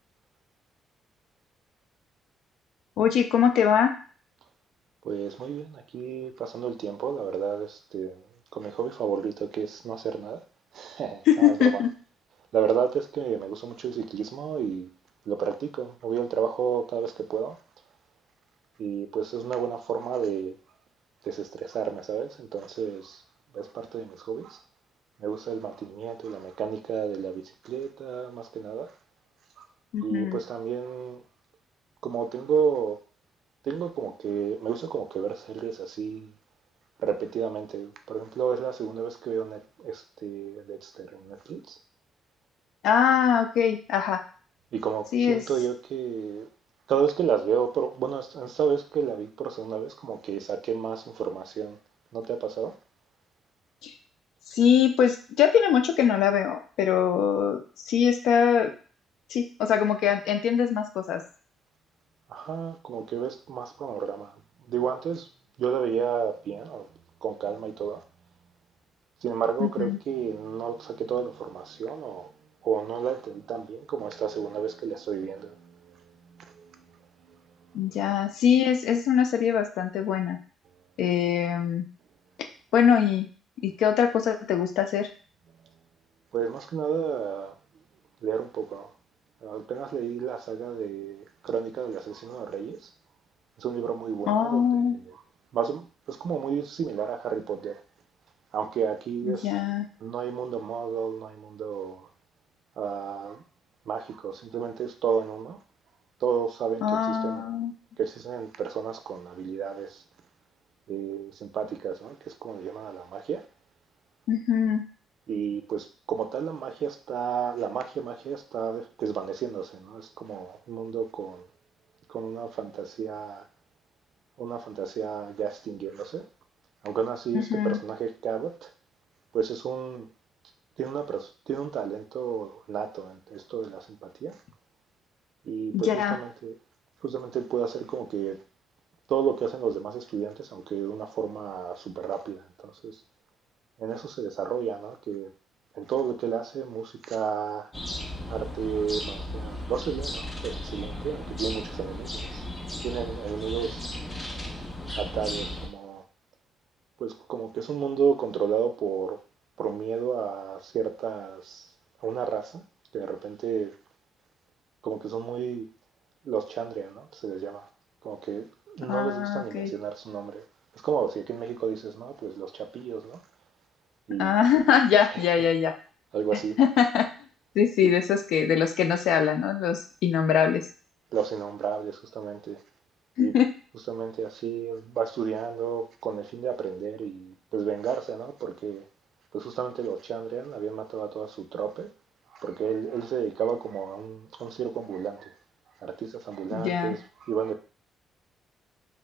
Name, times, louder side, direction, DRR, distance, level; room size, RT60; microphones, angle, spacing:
voice 1, 3.0-3.9 11.3-11.9 29.9-30.4 42.8-44.2 45.1-45.4 53.8-53.9 54.5-58.7 59.3-61.2 69.6-70.0 77.7-80.4 81.0-81.8 82.7-83.3 83.6-85.1 94.3-95.0 99.2-99.9 106.8-107.7 114.3-114.8 127.3-127.8 135.7-136.2 168.9-169.7 174.2-175.7 176.6-177.1 177.6-180.6 183.2-183.5 196.5-197.0, left 8 dB, 85° left, 7 dB, 0.4 m, -23 dB
voice 2, 5.0-8.2 8.5-10.4 10.7-11.8 12.5-14.9 15.3-17.6 18.8-20.6 21.2-23.2 23.5-24.6 25.2-28.9 29.6-29.7 30.0-31.2 32.0-33.0 33.6-36.3 37.0-41.8 44.7-46.5 46.9-51.8 52.1-52.7 62.3-64.4 64.7-65.3 65.6-66.9 67.2-68.0 69.2-72.3 72.6-76.0 76.3-76.8 77.2-77.4 77.7-78.2 86.3-87.5 88.2-88.9 89.4-92.9 93.6-95.2 95.5-97.8 98.5-99.5 100.0-102.1 102.8-103.4 103.9-105.6 106.2-107.5 108.0-110.0 110.9-113.4 115.3-121.5 122.1-123.5 124.4-126.2 126.8-128.7 129.3-130.1 130.8-134.4 135.4-136.6 137.0-138.4 139.1-143.0 143.8-145.3 145.7-147.7 148.3-152.4 152.8-153.9 155.0-156.0 157.0-159.2 159.6-161.7 162.0-162.6 162.9-163.7 164.8-165.7 166.2-167.7 168.0-170.4 170.7-173.2 174.1-174.3 175.1-175.2 176.1-176.6 177.8-177.9 181.1-182.6 183.2-183.3 183.9-188.8 189.3-191.9 192.3-195.3 195.8-197.5, right 7 dB, 70° right, 8 dB, 0.4 m, -31 dB
sound 1, 147.7-155.7, left 1 dB, 15° left, 0.7 m, -36 dB
2.8 x 2.1 x 3.1 m, 0.39 s
cardioid pair, 90°, 0 cm